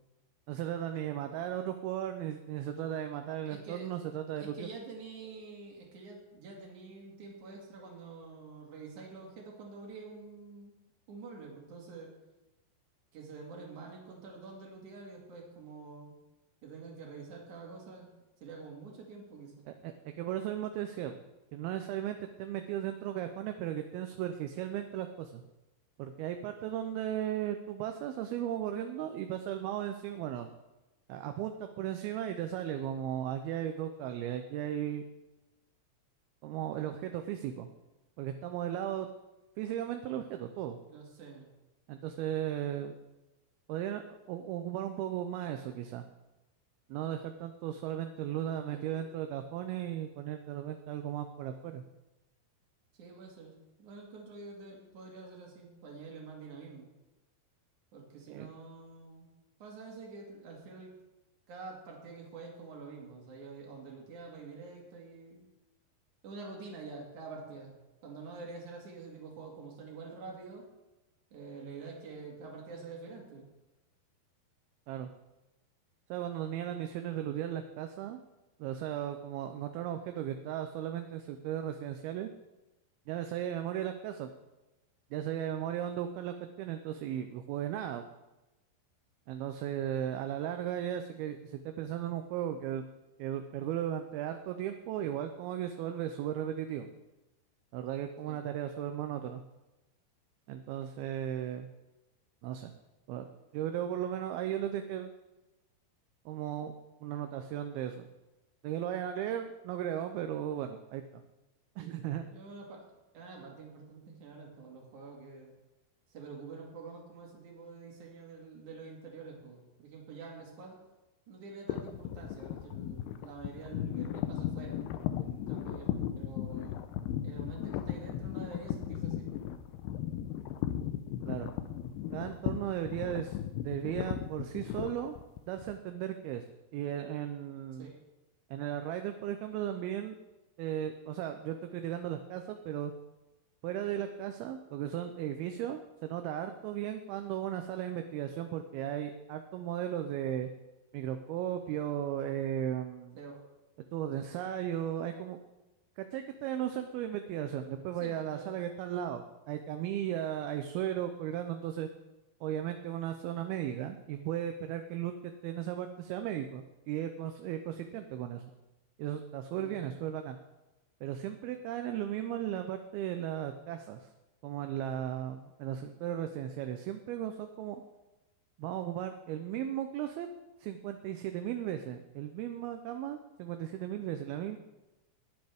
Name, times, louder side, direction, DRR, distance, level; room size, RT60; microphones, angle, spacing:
voice 1, 0.5-4.7 19.7-21.2 21.5-25.4 26.0-30.5 31.1-35.1 36.4-37.7 38.2-39.1 39.6-40.8 41.9-43.0 43.7-44.0 44.3-46.0 46.9-51.8 58.3-58.5 74.9-75.1 76.1-78.2 78.6-82.3 83.1-84.3 85.1-88.0 89.3-92.8 93.2-96.9 97.7-99.4 100.5-101.7 102.4-102.7 103.1-103.3 103.5-105.1 106.3-106.7 107.0-108.1 108.6-111.2 111.8-112.3 131.2-131.5 132.1-133.4 133.6-135.2 135.5-136.4 136.7-137.9 138.5-140.1 140.6-142.9 143.6-150.5 150.9-153.2 153.9-155.4 156.0-161.9 162.4-168.4 169.0-170.4 171.0-174.1 174.4-177.8 178.6-180.3 180.6-184.6, right 11 dB, 80° right, 7 dB, 2.4 m, -36 dB
voice 2, 3.4-3.9 4.4-10.8 11.1-12.1 13.1-16.2 16.6-18.1 18.4-19.7 40.9-41.5 48.7-49.0 53.0-56.9 57.9-59.3 59.6-60.9 61.5-65.4 66.2-70.6 71.3-73.5 98.2-98.4 111.8-112.8 113.1-115.5 116.1-120.8 121.3-124.9 125.2-126.8 127.2-129.3 137.7-138.0 153.2-153.4 158.0-158.6 169.5-170.0, right 4 dB, 55° right, -1 dB, 3.3 m, -47 dB
sound 1, 121.7-135.8, left 11 dB, 85° left, 2.7 m, -36 dB
20.0 x 7.8 x 3.5 m, 1.0 s
omnidirectional pair, 4.7 m